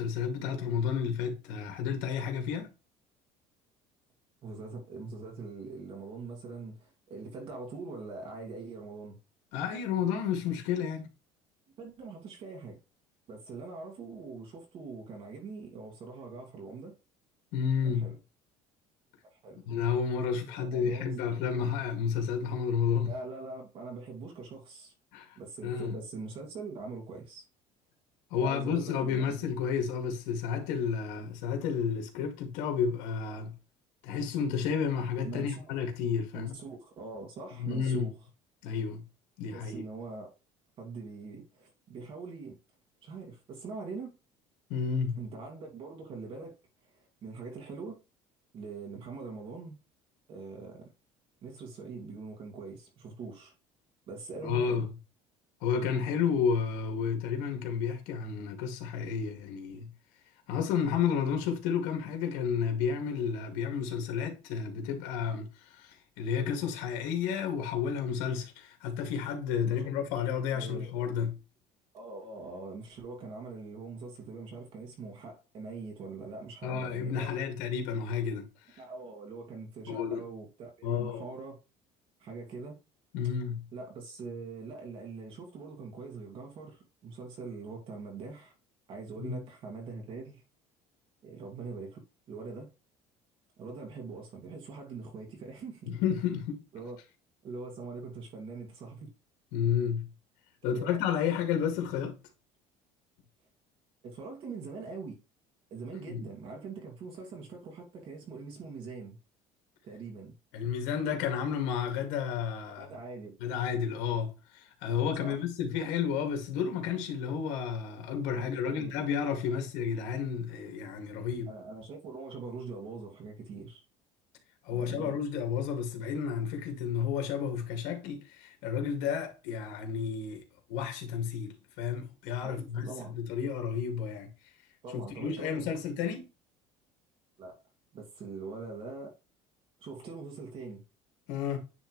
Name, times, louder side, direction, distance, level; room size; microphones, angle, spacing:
voice 1, 0.0-2.7 9.5-11.1 17.5-18.1 19.7-23.1 25.1-25.9 28.3-33.5 34.0-36.6 37.6-38.1 38.6-39.0 39.4-39.8 44.7-45.2 54.4-54.9 55.6-59.9 60.5-71.4 76.6-78.8 79.9-80.2 80.8-81.2 83.1-83.7 89.2-89.4 95.9-96.6 99.5-100.1 100.6-102.2 106.1-106.2 110.5-113.0 113.4-121.5 124.6-130.4 130.7-134.3 134.9-136.3 141.3-141.6, left 7 dB, 85° left, 2.1 m, -31 dB
voice 2, 4.4-9.2 11.8-12.8 13.3-17.0 17.8-18.2 19.2-19.6 20.5-21.2 23.0-24.9 25.4-27.4 28.3-29.5 35.2-35.7 36.3-38.1 39.5-40.3 40.8-42.6 43.0-44.1 45.1-46.6 46.8-48.0 48.5-49.8 50.3-50.9 51.4-53.5 54.1-54.8 69.6-70.2 70.5-70.9 71.9-77.4 78.8-81.6 82.2-82.8 83.7-88.5 88.9-90.4 91.2-92.7 93.6-95.9 96.7-97.0 97.4-99.1 100.7-101.0 104.0-105.2 105.7-109.2 109.8-110.3 112.7-113.4 115.2-115.4 118.4-119.0 121.5-123.8 124.7-125.2 132.4-133.2 134.8-135.7 137.4-137.6 137.9-139.1 139.8-140.8, right 4 dB, 45° right, 2.0 m, -43 dB
9.8 x 3.6 x 3.1 m
cardioid pair, 140°, 13 cm